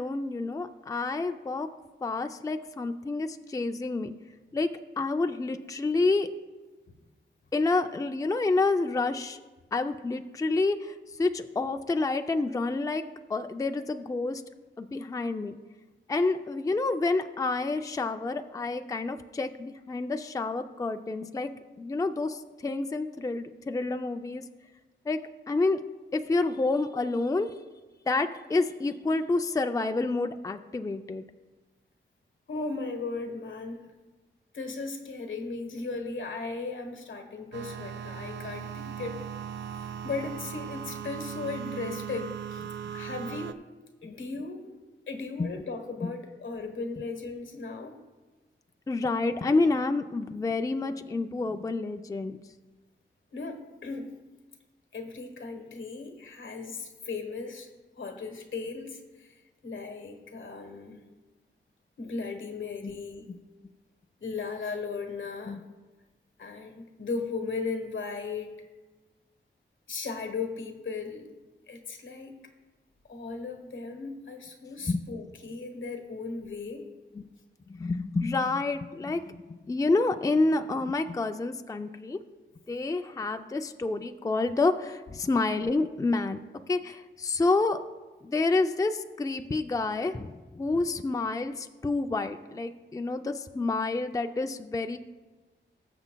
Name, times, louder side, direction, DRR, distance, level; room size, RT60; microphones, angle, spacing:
voice 1, 0.0-1.7 2.0-4.1 4.5-6.3 7.5-9.4 9.7-13.0 13.3-14.4 14.8-15.6 16.1-21.5 21.8-24.4 25.1-25.8 26.1-27.5 28.1-31.3 42.6-42.7 45.4-45.6 46.0-46.1 48.9-52.4 62.8-62.9 63.3-63.4 65.4-65.6 74.8-75.0 77.1-77.2 77.7-82.2 82.7-86.4 86.7-87.8 88.2-95.0, left 3 dB, 15° left, 7 dB, 0.4 m, -28 dB
voice 2, 32.5-33.9 34.5-39.2 39.7-42.6 42.9-43.6 44.0-44.8 45.1-48.0 53.3-54.1 54.9-57.7 58.0-59.4 59.6-61.1 62.0-63.3 64.2-65.6 66.4-68.6 69.9-71.3 71.7-72.4 73.1-76.9, left 4 dB, 80° left, 6 dB, 1.2 m, -36 dB
sound 1, 37.5-43.5, right 8 dB, 65° right, 0.4 m, -38 dB
19.5 x 6.9 x 2.2 m, 1.2 s
wide cardioid pair, 100°, 20 cm